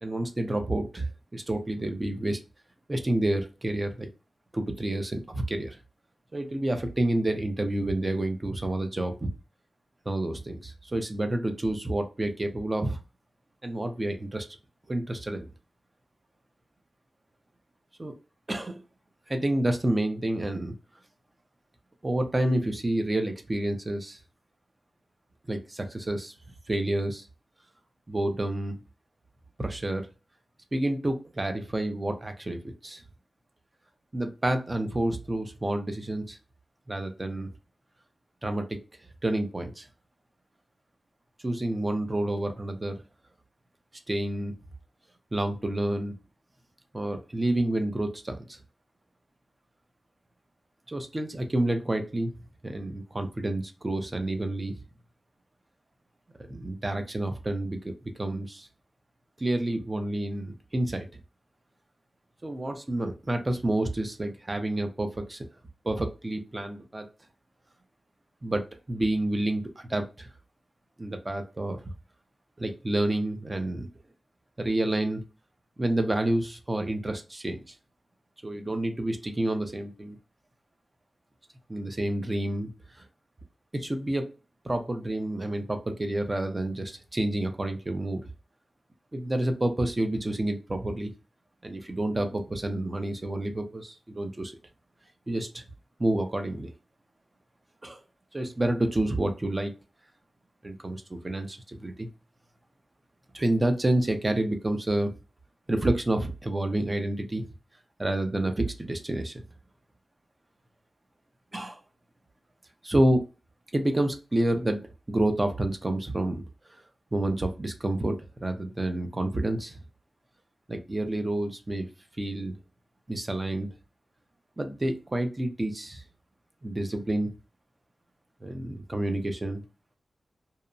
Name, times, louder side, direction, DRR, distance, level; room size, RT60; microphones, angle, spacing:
voice 1, 0.0-2.4 2.9-4.1 4.5-5.8 6.3-9.3 10.1-13.0 13.6-14.5 14.9-15.5 18.0-18.1 18.5-18.8 19.3-20.7 22.0-24.2 25.5-26.3 26.7-27.3 28.1-28.8 29.6-30.1 30.7-33.0 34.1-36.4 36.9-37.5 38.4-38.8 39.2-39.9 41.4-43.0 44.1-44.5 45.3-46.2 46.9-48.6 50.9-52.3 52.6-54.7 56.5-58.7 59.4-61.1 62.4-65.4 65.8-67.1 68.4-70.3 71.0-71.8 72.6-73.9 74.6-75.2 75.8-77.7 78.4-80.2 81.7-83.1 83.7-84.3 84.6-88.3 89.1-91.1 91.6-94.6 95.3-95.6 96.0-96.7 97.8-98.0 98.3-99.7 100.6-102.1 103.3-105.1 105.7-107.4 108.0-109.4 111.5-111.8 112.8-113.2 113.7-114.8 115.1-116.4 116.7-116.8 117.1-118.1 118.4-119.8 120.7-121.9 122.2-122.6 123.1-123.7 124.6-126.0 126.6-127.3 128.4-129.6, right 1 dB, 25° right, 6 dB, 0.5 m, -29 dB
2.7 x 2.1 x 2.6 m, 0.32 s
wide cardioid pair, 90°, 0 cm